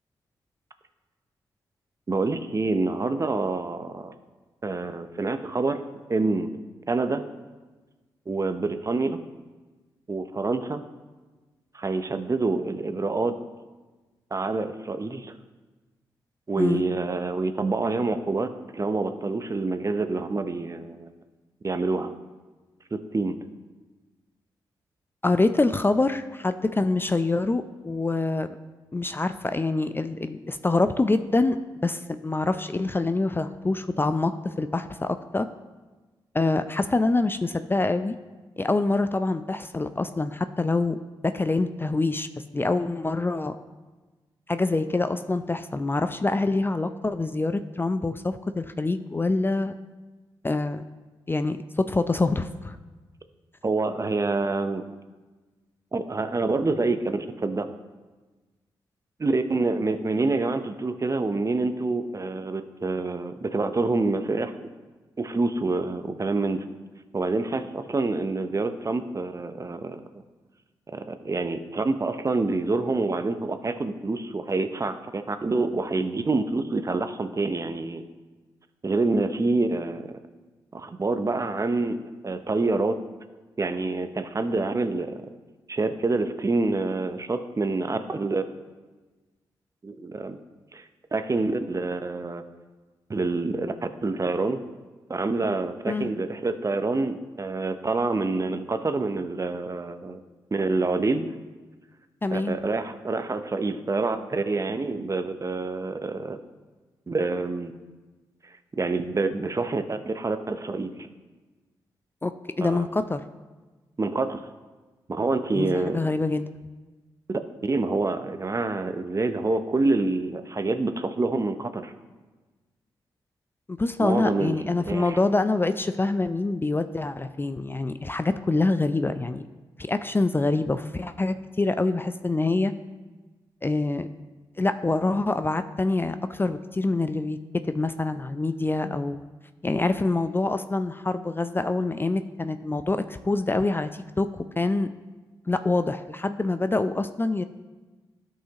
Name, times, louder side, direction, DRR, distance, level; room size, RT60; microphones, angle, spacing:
voice 1, 2.1-4.1 4.6-5.8 6.1-6.5 6.9-7.2 8.3-9.2 10.1-10.8 11.7-13.3 14.3-15.3 16.5-21.1 21.6-22.1 22.9-23.4 53.6-54.8 55.9-57.7 59.2-64.5 65.2-66.6 67.1-70.2 70.9-78.0 78.8-80.1 80.7-83.0 83.6-85.2 85.7-88.4 89.8-90.4 90.7-90.8 91.1-92.4 93.1-94.6 95.1-100.2 100.5-101.3 102.3-106.4 107.1-107.7 108.7-110.9 112.6-112.9 114.0-114.5 115.1-116.0 117.3-121.9 124.0-125.2, right 3 dB, 35° right, 9 dB, 0.6 m, -27 dB
voice 2, 25.2-28.5 28.9-31.6 31.8-34.3 34.6-35.5 36.3-38.2 38.6-41.0 41.2-42.3 42.5-43.6 44.5-49.7 50.4-50.8 51.3-52.8 95.9-96.1 102.2-102.5 112.2-112.3 112.6-113.2 115.5-116.5 123.7-129.4 129.8-132.7 133.6-134.1 134.6-137.4 137.7-139.3 139.6-143.9 144.2-144.9 145.5-147.4, left 2 dB, 20° left, 10 dB, 0.4 m, -25 dB
12.5 x 5.6 x 2.9 m, 1.3 s
supercardioid pair, 45°, 10 cm